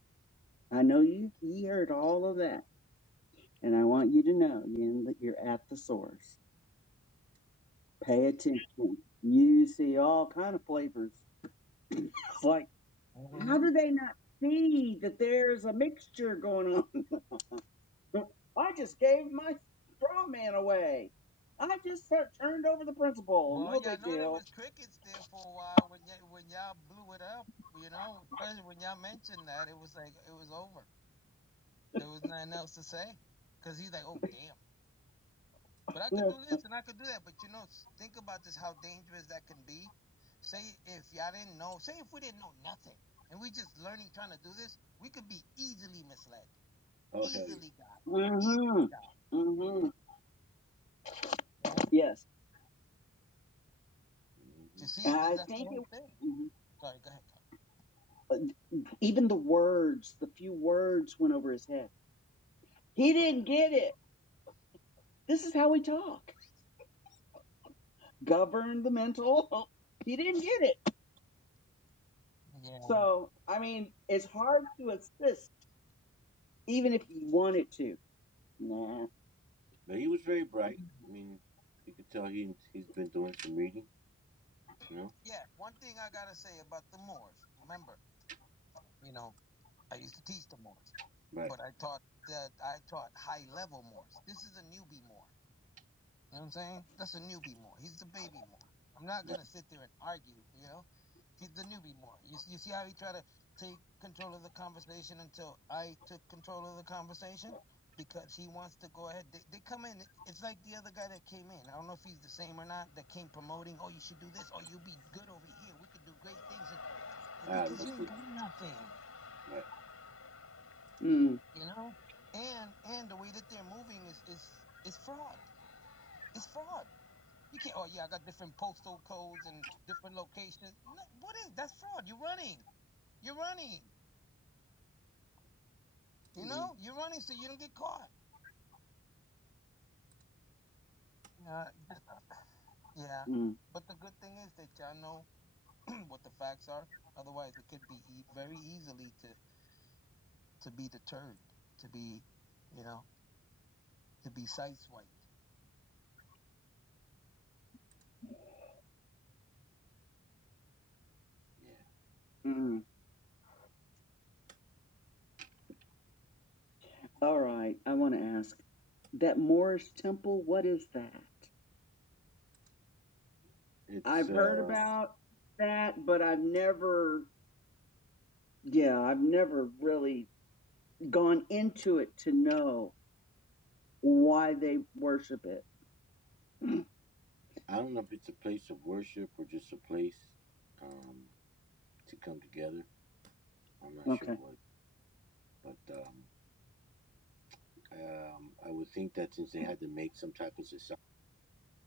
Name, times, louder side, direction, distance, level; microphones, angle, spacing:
voice 1, 0.7-2.6 3.6-6.3 8.1-11.1 11.9-12.7 13.3-14.1 14.4-17.6 18.1-19.6 20.0-21.1 21.6-24.4 25.1-25.3 25.8-25.9 27.9-28.5 29.5-29.7 31.9-32.0 36.1-36.6 48.1-48.9 49.3-50.2 51.0-51.4 51.6-52.1 55.0-55.8 56.2-56.5 58.3-61.9 63.0-63.9 65.3-66.2 68.0-69.7 70.1-70.7 72.9-75.5 76.7-78.0 78.6-79.1 80.8-80.9 121.0-121.4 126.2-126.3 127.6-127.7 129.9-130.0 143.3-143.5 158.2-158.7 162.4-162.8 166.8-168.5 169.1-171.2 174.0-175.1 175.6-177.2 178.6-180.2 181.0-182.9 184.0-185.6 186.6-186.8 194.1-194.4 199.6-199.7, left 2 dB, 35° left, 2.1 m, -30 dB
voice 2, 13.1-13.7 23.5-27.5 27.7-30.8 32.0-33.2 33.6-34.5 35.9-39.9 40.2-43.0 43.3-46.5 47.2-48.0 48.4-49.1 51.6-51.9 54.8-56.2 56.8-57.2 63.3-63.4 72.5-73.1 84.8-85.0 85.2-88.0 89.0-89.3 89.9-90.8 91.4-92.0 92.3-95.3 96.3-98.6 98.9-100.8 101.4-107.6 108.0-116.8 117.1-119.0 121.5-125.4 126.3-126.9 127.5-132.6 133.2-133.9 136.4-138.1 141.4-142.5 142.9-143.3 143.7-145.2 145.9-146.9 147.2-149.4 150.6-151.4 151.8-152.2 152.7-153.0 154.2-155.1, left 2 dB, 15° left, 7.1 m, -48 dB
voice 3, 47.1-47.6 49.6-49.9 54.4-54.9 79.9-81.4 82.1-83.9 84.9-85.1 88.3-88.4 91.3-91.5 99.3-99.4 117.5-118.1 119.5-119.6 161.6-161.8 165.4-165.5 173.9-174.8 187.7-190.2 190.8-191.3 192.1-192.8 193.8-194.6 195.6-196.2 197.9-201.0, right 1 dB, 35° right, 1.7 m, -40 dB
Cheering / Crowd, 112.0-128.9, left 4 dB, 75° left, 7.7 m, -54 dB
head